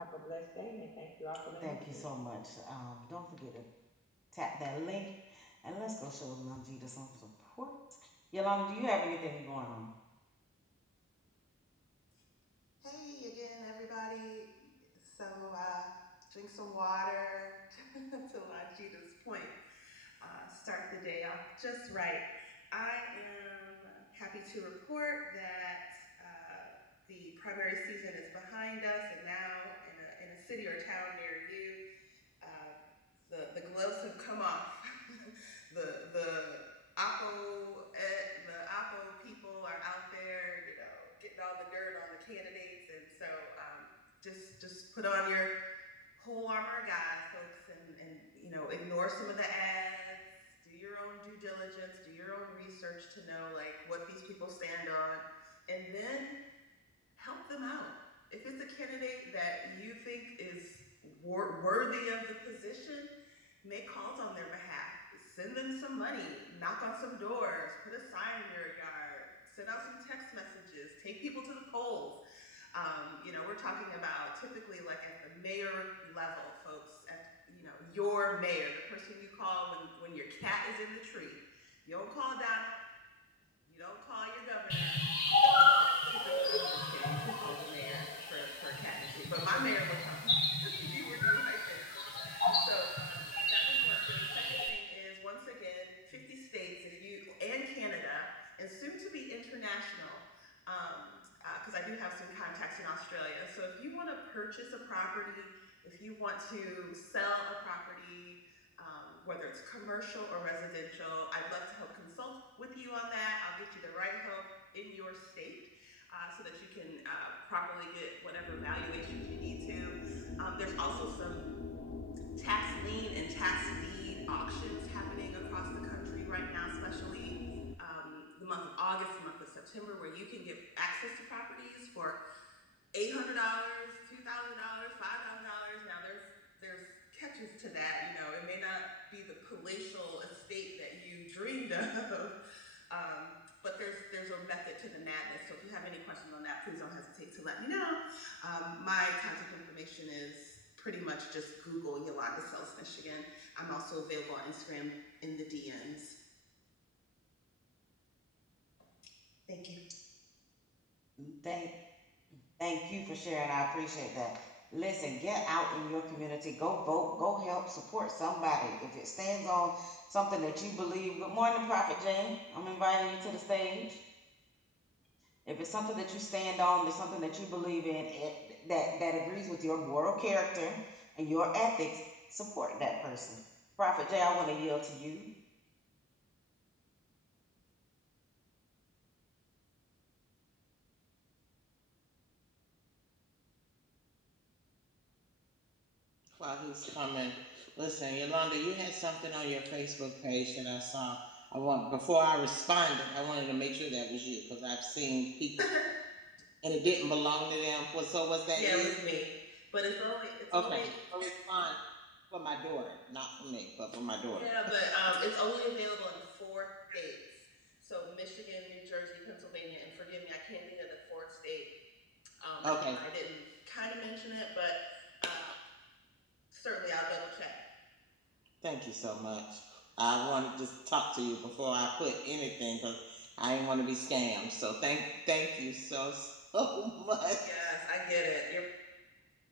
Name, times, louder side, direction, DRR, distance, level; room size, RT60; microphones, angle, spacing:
voice 1, 0.0-2.0, equal, 25° left, -4 dB, 1.6 m, -46 dB
voice 2, 1.6-3.6 4.3-5.1 5.3-7.1 7.6-7.7 8.3-9.9 161.2-161.7 162.3-164.4 164.7-174.0 175.5-180.8 181.2-181.9 182.3-183.4 183.8-185.3, left 1 dB, ahead, -4 dB, 0.9 m, -36 dB
voice 3, 12.8-14.7 15.1-15.9 16.3-25.8 26.2-26.8 27.1-31.8 32.4-32.8 33.3-36.6 37.0-43.9 44.2-45.5 46.2-50.2 50.6-55.2 55.7-56.3 57.2-57.9 58.3-60.8 61.0-64.9 65.4-69.3 69.6-77.2 77.5-82.8 83.7-90.3 90.6-98.3 98.6-105.5 105.8-108.3 108.8-112.3 112.6-114.4 114.7-121.4 122.4-127.3 127.8-132.5 132.9-136.2 136.6-136.8 137.1-143.4 143.6-154.9 155.2-156.1 159.5-159.8 205.6-205.9 208.6-210.9 214.3-216.6 216.9-217.2 217.8-221.6 222.4-224.7 225.2-225.4 226.5-227.5 237.4-238.6, left 2 dB, 85° left, 0 dB, 1.7 m, -41 dB
sound 1, 84.7-94.7, left 2 dB, 40° left, 0.9 m, -32 dB
sound 2, 118.4-127.7, left 4 dB, 60° left, 0.5 m, -43 dB
voice 4, 196.4-201.2 201.5-205.5 206.6-208.9 210.5-210.8 211.1-211.7 212.3-214.5 222.6-223.0 225.4-225.5 228.6-237.4, right 2 dB, 20° right, 2 dB, 0.6 m, -35 dB
12.0 x 8.0 x 2.4 m, 1.0 s
head